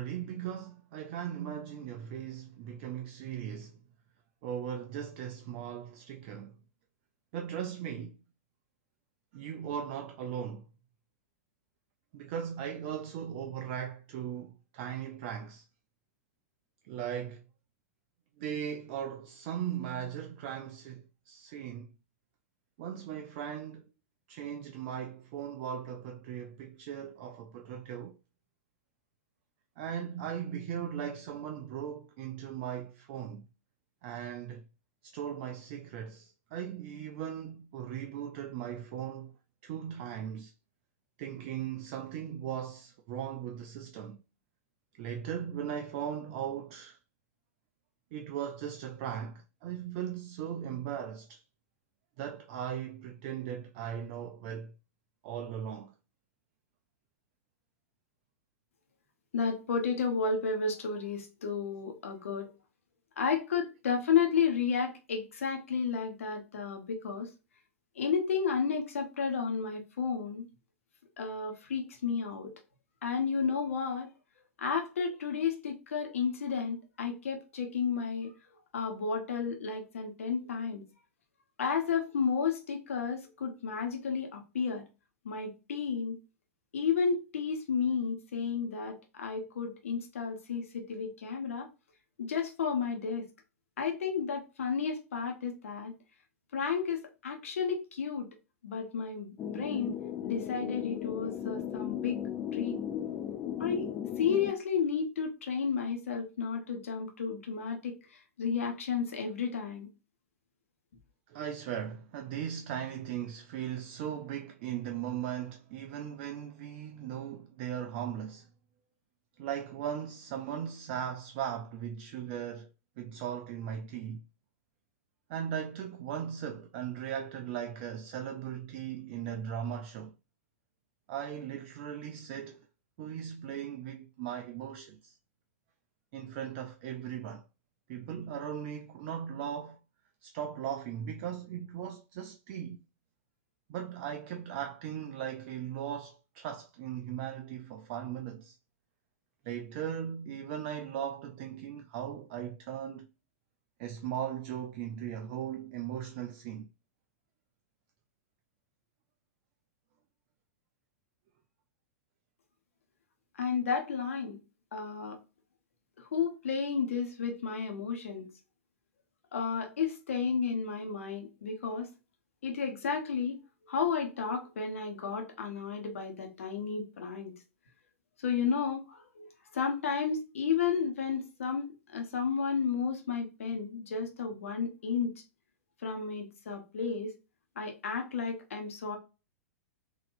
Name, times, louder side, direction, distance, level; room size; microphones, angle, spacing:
voice 1, 0.0-3.8 4.4-6.6 7.3-8.2 9.3-10.6 12.1-15.6 16.9-17.4 18.4-21.9 22.8-23.8 24.3-28.2 29.8-33.5 34.0-34.7 35.0-39.4 39.6-40.5 41.2-44.2 45.0-47.0 48.1-51.4 52.2-54.7 55.2-55.9 111.3-118.5 119.4-122.7 123.0-124.2 125.3-130.1 131.1-132.7 133.0-135.2 136.1-137.4 137.9-139.8 140.2-142.8 143.7-148.6 149.4-153.1 153.8-156.7, right 9 dB, 45° right, 0.4 m, -38 dB
voice 2, 59.3-62.5 63.2-67.3 68.0-70.5 71.2-72.5 73.0-74.1 74.6-78.3 78.7-80.8 81.6-84.8 85.2-86.2 86.7-91.7 92.2-93.3 93.8-95.9 96.5-98.3 98.6-99.9 100.2-102.2 102.5-102.8 103.6-103.9 104.2-108.0 108.4-109.9 163.4-164.4 164.7-165.2 166.0-168.3 169.3-171.9 172.4-173.4 173.7-177.3 178.2-185.1 185.8-187.1 187.6-189.0, left 6 dB, 65° left, 1.0 m, -32 dB
sound 1, 99.4-104.5, left 9 dB, 25° left, 0.4 m, -36 dB
3.9 x 2.7 x 2.5 m
figure-of-eight pair, 100°, 8 cm